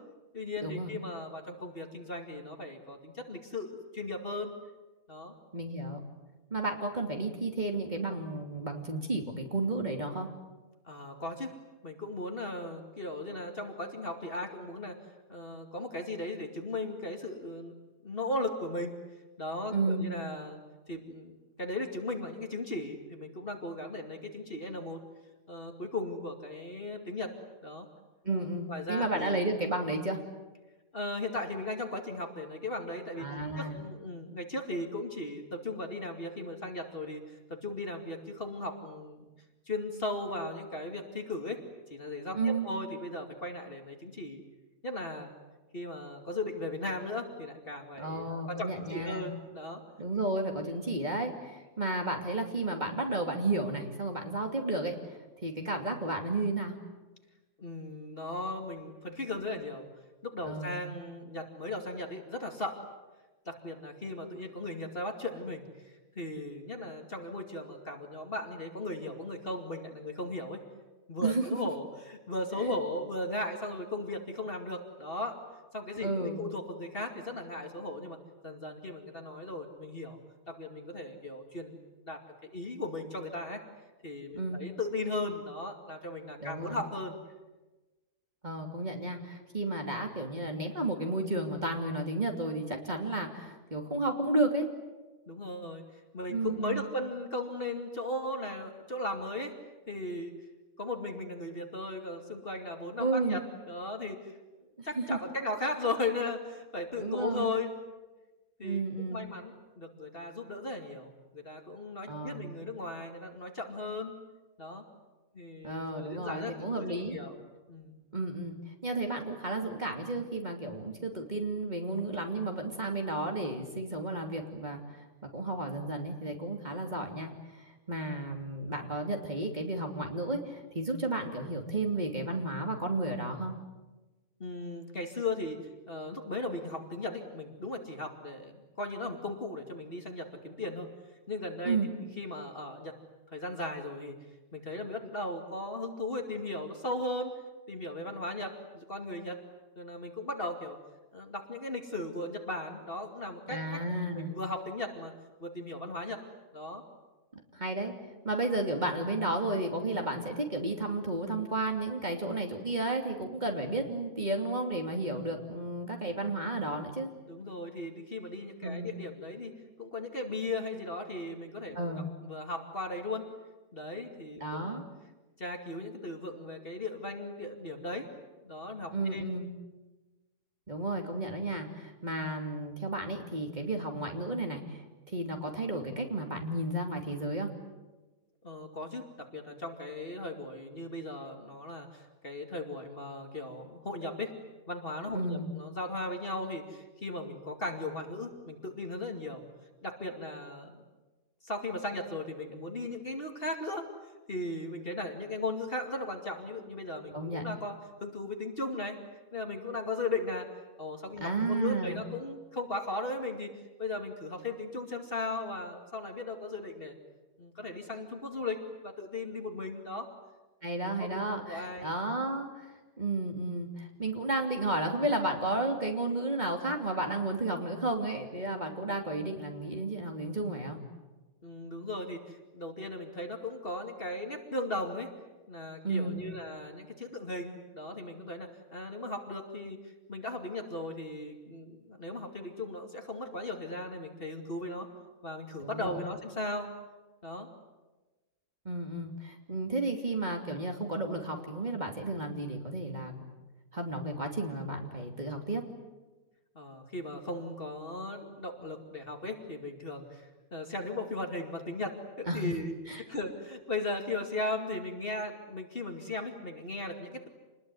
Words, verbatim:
Tuy nhiên Đúng thì rồi. khi mà vào trong công việc kinh doanh thì nó phải có tính chất lịch sự, chuyên nghiệp hơn. Đó. Mình hiểu. Mà bạn có cần phải đi thi thêm những cái bằng bằng chứng chỉ của cái ngôn ngữ đấy đó không? Ờ, có chứ. Mình cũng muốn nà, kiểu như nà, trong một quá trình học thì ai cũng muốn nà, ờ, có một cái gì đấy để chứng minh cái sự, ừ, nỗ lực của mình. Đó, kiểu như Ừm. nà, thì, ừm, cái đấy được chứng minh bằng những cái chứng chỉ, thì mình cũng đang cố gắng để lấy cái chứng chỉ N một, ờ, cuối cùng của cái tiếng Nhật. Đó. Ừm, ừm. Ngoài Nhưng ra mà bạn thì đã lấy được cái bằng đấy chưa? Ờ, hiện tại thì mình đang trong quá trình học để lấy cái bằng đấy, tại vì trước À. ừm, ngày trước thì cũng chỉ tập trung vào đi làm việc, khi mà sang Nhật rồi thì tập trung đi làm việc chứ không học, ừm, chuyên sâu vào những cái việc thi cử ấy, chỉ là để giao tiếp Ừm. thôi. Thì bây giờ phải quay lại để lấy chứng chỉ, nhất là khi mà có dự định về Việt Nam nữa thì lại càng phải, Ờ, à, quan công trọng chứng nhận chỉ nha. hơn. Đó. Đúng rồi, phải có chứng chỉ đấy. Mà bạn thấy là khi mà bạn bắt đầu bạn hiểu này, xong rồi bạn giao tiếp được ấy, thì cái cảm giác của bạn nó như thế nào? Ừm, nó mình phấn khích hơn rất là nhiều. Lúc đầu Ờ. sang Nhật mới đầu sang Nhật ấy, rất là sợ, đặc biệt nà khi mà tự nhiên có người Nhật ra bắt chuyện với mình. Thì nhất nà trong cái môi trường mà cả một nhóm bạn như thế, có người hiểu, có người không, mình lại là người không hiểu ấy, vừa xấu hổ vừa xấu hổ, vừa ngại, xong rồi công việc thì không làm được. Đó, xong cái gì cũng bị phụ Ừ. thuộc vào người khác thì rất là ngại, xấu hổ. Nhưng mà dần dần khi mà người ta nói rồi, mình hiểu, đặc biệt mình có thể, kiểu, truyền đạt được cái ý của mình cho người ta ấy, thì mình Ừm. thấy tự tin hơn. Đó, làm cho mình nà càng Đúng muốn rồi. học hơn. Ờ, công nhận nha. Khi mà đã, kiểu như là, ném vào một cái môi trường mà toàn người nói tiếng Nhật rồi thì chắc chắn là, kiểu, không học không được ấy. Đúng rồi. Mình cũng mới Ừm. được phân công nên chỗ nà chỗ làm mới ấy, thì có một mình mình là người Việt thôi, còn xung quanh là bốn năm bác Nhật. Ừ. Đó, thì chắc chả còn cách nào khác rồi nên là phải tự Đúng cố rồi. thôi. Thì Ừm, cũng may ừm. mắn được người ta giúp đỡ rất là nhiều, người ta cũng nói biết Ờ. mình người nước ngoài, người ta cũng nói chậm hơn. Đó, thì Ờ, rồi đúng diễn giải rồi, rất là thế từ cũng từ hợp cho mình lý. hiểu. Ừm. Ừm, ừm. Nhưng mà thấy bạn cũng khá là dũng cảm ấy chứ, khi mà, kiểu, cũng chưa tự tin về ngôn ngữ lắm nhưng mà vẫn sang bên đó để sinh sống và làm việc và và cũng học hỏi dần dần ấy, thì thấy cũng khá là giỏi nha. Mà bạn có nhận thấy cái việc học ngoại ngữ ấy, thì giúp cho bạn, kiểu, hiểu thêm về cái văn hóa và con người ở đó không? Ừm, ngày xưa thì, ờ, lúc bấy đầu mình học tiếng Nhật ấy, mình đúng là chỉ học để coi như nó là một công cụ để cho mình đi sang Nhật và kiếm tiền thôi. Nhưng gần đây Ừm. thì khi mà ở Nhật thời gian dài rồi thì mình thấy là mình bắt đầu có hứng thú để tìm hiểu nó sâu hơn, tìm hiểu về văn hóa Nhật, rồi con người Nhật. Rồi nà mình cũng bắt đầu, kiểu, ờ, đọc những cái lịch sử của Nhật Bản, đó cũng là một cách khác mình À. vừa học tiếng Nhật mà vừa tìm hiểu văn hóa Nhật. Đó. Hay đấy. Mà bây giờ, kiểu, bạn ở bên đó rồi thì có khi là bạn sẽ thích, kiểu, đi thăm thú, tham quan những cái chỗ này chỗ kia ấy, thì cũng cần phải biết tiếng, đúng không? Để mà hiểu được, ừm, các cái văn hóa ở đó nữa chứ. Đúng rồi, thì thì khi mà đi những cái địa Ừm. điểm đấy thì cũng có những cái bia hay gì đó thì mình có thể vừa đọc Ừ. vừa học qua đấy luôn. Đấy, thì vừa Đó. tra cứu những cái từ vựng về cái địa vanh, địa điểm đấy. Đó, học Ừm, thêm. ừm. Đúng rồi, công nhận đó nha. Mà, ừm, theo bạn ấy thì cái việc học ngoại ngữ này này, thì nó có thay đổi cái cách mà bạn nhìn ra ngoài thế giới không? Ờ, có chứ, đặc biệt nà trong cái thời buổi như bây giờ nó là cái thời buổi mà, kiểu, hội nhập ấy, văn hóa nó hội nhập, Ừm. nó giao thoa với nhau thì khi mà mình có càng nhiều ngoại ngữ, mình tự tin hơn rất là nhiều. Đặc biệt nà sau khi mà sang Nhật rồi thì mình lại muốn đi những cái nước khác nữa, thì mình thấy nà những cái ngôn ngữ khác cũng rất là quan trọng. Ví dụ như bây giờ mình Công cũng nhận. đang có hứng thú với tiếng Trung này, nên là mình cũng đang có dự định nà, ồ, sau khi học ngôn ngữ thấy nó À! cũng không quá khó đối với mình thì bây giờ mình thử học thêm tiếng Trung xem sao, và sau này biết đâu có dự định để, ừm, có thể đi sang Trung Quốc du lịch và tự tin đi một mình, đó, Hay đó, hay không bị phụ đó. thuộc vào ai. Đó, ừm, ừm. Mình cũng đang định hỏi là không biết là bạn có cái ngôn ngữ nào khác mà bạn đang muốn thử học nữa không ấy? Thế là bạn cũng đang có ý định là nghĩ đến chuyện học tiếng Trung, phải không? Ừm, đúng rồi. Thì đầu tiên là mình thấy nó cũng có những cái nét tương đồng ấy, nà, kiểu như Ừm. là, những cái chữ tượng hình. Đó, thì mình cũng thấy nà, à, nếu mà học được thì mình đã học tiếng Nhật rồi thì, ừm, nếu mà học thêm tiếng Trung nó cũng sẽ không mất quá nhiều thời gian nên mình thấy hứng thú với nó, và mình thử bắt Đúng đầu với rồi. nó xem sao. Đó. Ừm, ừm. Ừm, thế thì khi mà, kiểu như là, không có động lực học thì không biết là bạn sẽ thường làm gì để có thể là hâm nóng cái quá trình mà bạn phải tự học tiếp? Ờ, khi mà không có động lực để học ấy, thì mình thường, ờ, xem những bộ phim hoạt hình bằng tiếng Nhật. Thì bây giờ khi mà xem thì mình nghe mình khi mà mình xem ấy, mình lại nghe được những cái t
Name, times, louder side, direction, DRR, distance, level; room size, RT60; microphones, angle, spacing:
voice 1, 0.3-4.5 5.1-5.3 10.9-11.6 11.8-15.0 15.3-17.7 18.0-18.9 19.4-20.6 20.9-21.3 21.6-25.0 25.5-27.3 27.6-27.9 28.7-29.4 30.9-33.3 33.6-39.2 39.7-41.6 41.9-44.4 44.8-45.3 45.7-49.8 57.6-59.9 60.2-62.8 63.5-65.7 66.2-70.6 71.1-75.4 75.7-78.2 78.4-80.2 80.5-81.8 82.0-83.6 84.0-87.2 95.3-95.8 96.1-99.5 99.9-100.3 100.8-104.3 104.8-107.7 108.6-108.8 109.1-114.1 114.6-114.8 115.3-117.3 117.7-118.0 134.4-140.9 141.3-143.0 143.3-144.2 144.5-147.4 147.7-149.4 149.8-150.8 151.1-153.8 154.1-155.1 155.4-156.2 156.5-156.8 167.3-169.5 169.8-171.8 172.2-173.3 173.7-174.8 175.4-178.1 178.4-179.2 188.4-194.3 194.7-199.4 199.8-200.8 201.4-203.9 204.3-209.0 209.3-210.5 210.8-213.5 213.8-216.9 217.4-218.6 218.8-220.1 220.8-221.9 228.8-229.0 231.4-235.1 235.5-244.9 245.2-246.7 247.2-247.5 256.5-267.3, left 2 dB, 40° left, 4 dB, 2.7 m, -37 dB
voice 2, 5.5-6.0 6.5-10.3 19.7-20.1 28.2-30.2 33.2-33.8 42.3-42.7 48.0-49.3 50.0-55.0 55.4-56.8 60.4-60.8 71.2-71.4 72.6-72.7 76.0-76.4 84.3-84.6 86.4-86.8 88.4-94.7 96.3-96.8 103.0-103.4 104.8-105.2 107.0-107.5 108.6-109.2 112.1-112.4 115.6-117.2 118.1-118.6 118.8-124.8 125.2-133.6 141.6-141.9 153.5-154.3 157.3-157.9 158.2-167.1 168.6-168.9 171.7-172.1 174.4-174.8 178.9-179.5 180.7-184.8 185.1-187.5 195.1-195.5 207.1-207.4 211.2-212.0 220.6-222.7 223.0-230.8 235.8-236.2 245.6-246.0 248.6-253.2 253.7-255.6 262.3-262.5 262.9-263.0, right 2 dB, 30° right, 3 dB, 3.0 m, -32 dB
28.0 x 20.5 x 9.5 m, 1.2 s
omnidirectional pair, 1.5 m